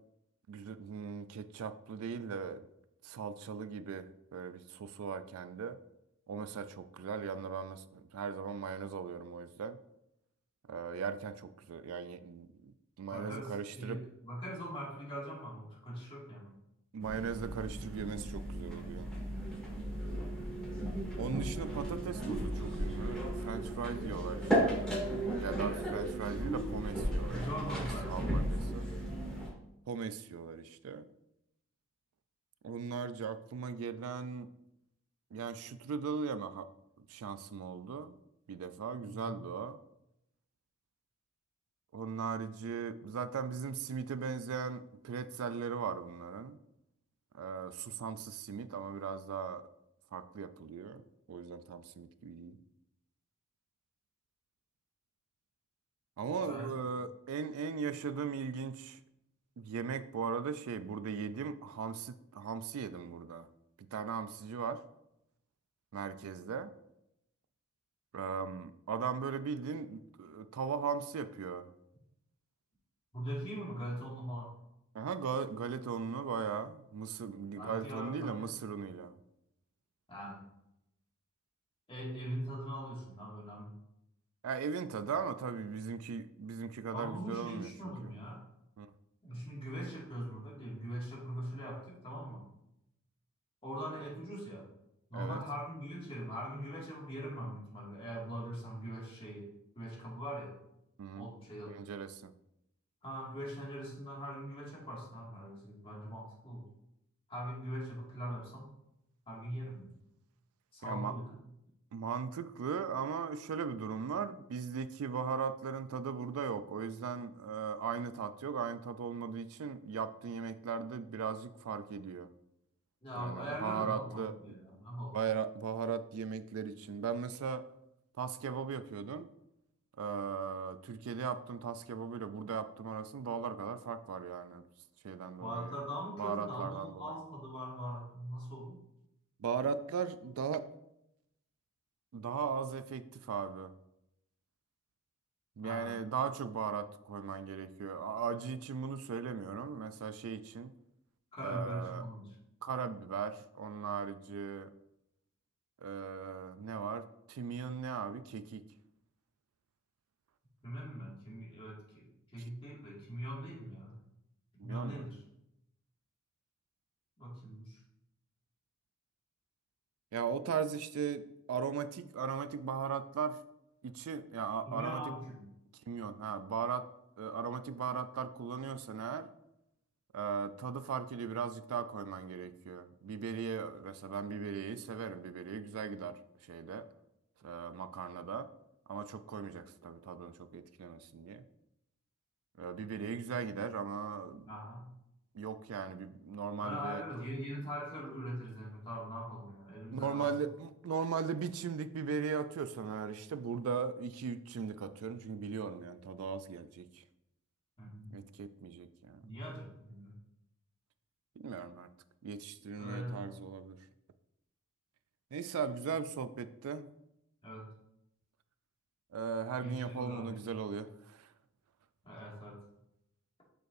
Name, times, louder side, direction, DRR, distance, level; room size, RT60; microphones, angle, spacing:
voice 1, 0.5-2.6 3.0-5.8 6.3-9.8 10.7-14.0 16.9-19.1 21.2-24.8 25.4-28.9 29.9-31.1 32.6-34.5 35.3-36.7 37.0-38.2 38.5-39.8 41.9-46.6 47.3-49.7 50.1-51.0 51.3-52.6 56.2-59.0 59.6-63.5 63.9-64.8 65.9-66.7 68.1-71.7 74.9-79.1 84.4-87.7 88.0-88.1 88.8-88.9 95.1-95.4 101.0-101.3 101.7-102.3 110.8-111.1 111.9-122.3 123.2-124.5 125.1-127.6 128.2-129.3 130.0-134.6 135.0-135.7 136.2-137.1 139.4-140.7 142.1-143.7 145.6-150.7 151.4-152.0 152.6-154.7 155.8-158.6 164.6-165.1 170.1-173.4 173.8-175.1 175.9-176.9 177.2-179.3 180.1-186.2 186.5-186.9 187.4-188.5 188.9-191.4 192.6-194.5 195.3-197.0 199.9-207.0 208.1-209.2 211.4-211.9 212.2-213.8 215.3-216.9 219.1-221.3, right 6 dB, 80° right, 13 dB, 0.4 m, -38 dB
voice 2, 13.1-16.6 27.3-28.2 28.6-28.7 39.0-39.4 56.4-57.0 73.1-74.5 77.6-78.5 80.1-80.5 81.9-83.7 86.9-88.4 89.2-92.5 93.6-94.7 95.1-100.6 101.1-101.8 103.0-106.6 107.3-108.7 109.3-109.9 110.7-111.4 123.0-125.1 135.4-138.8 145.6-146.0 151.3-152.3 160.6-162.1 162.3-164.0 164.6-165.2 167.2-167.8 174.7-175.5 194.4-194.9 196.6-200.3 207.8-208.1 209.2-210.1 212.8-213.4 217.4-217.7 219.6-220.3 222.0-222.6, equal, 25° left, -4 dB, 1.9 m, -42 dB
sound 1, 17.0-29.5, right 1 dB, 5° left, 2.2 m, -35 dB
6.7 x 6.6 x 2.6 m, 0.81 s
head